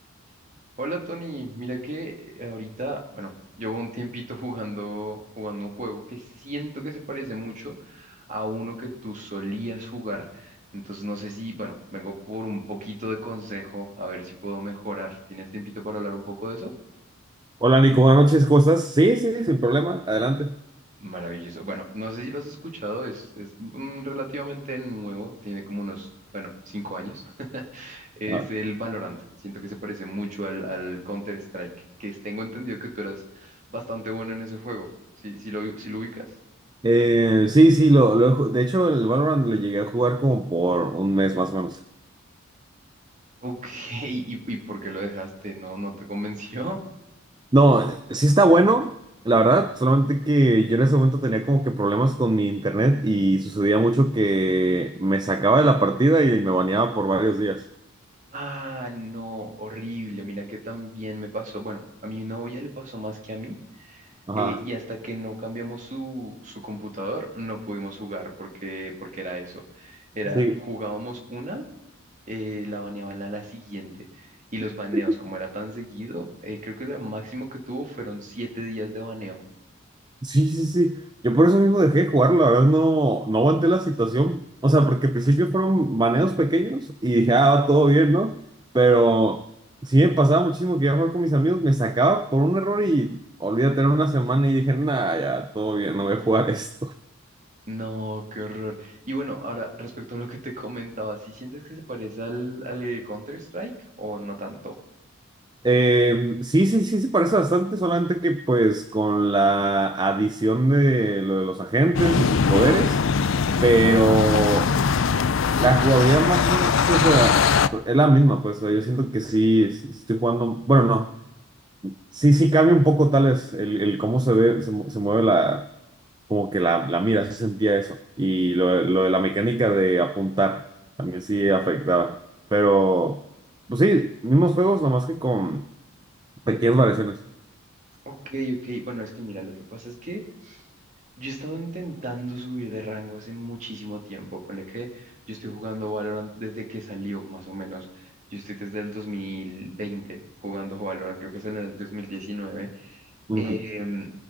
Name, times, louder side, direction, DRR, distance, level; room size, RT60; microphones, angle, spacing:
voice 1, 0.8-3.3 3.6-16.7 21.0-31.7 32.0-34.9 35.2-36.3 43.4-46.8 58.3-64.1 64.4-71.7 72.3-79.4 97.7-104.8 138.1-140.7 141.2-153.1 153.4-154.1, right 1 dB, 35° right, 2 dB, 2.6 m, -34 dB
voice 2, 17.6-20.5 28.3-28.4 36.8-41.8 47.5-48.9 49.2-57.7 64.3-64.6 70.4-70.6 74.9-75.0 80.2-88.4 88.7-89.4 89.8-96.9 105.6-113.0 113.6-114.7 115.6-117.4 117.7-121.1 121.8-125.7 126.3-130.6 131.0-132.2 132.5-133.2 133.7-135.6 136.5-137.2 153.3-153.6, right 2 dB, 20° right, 10 dB, 0.5 m, -20 dB
sound 1, 111.9-117.7, left 6 dB, 70° left, 0.5 m, -21 dB
23.0 x 10.5 x 4.0 m, 0.90 s
head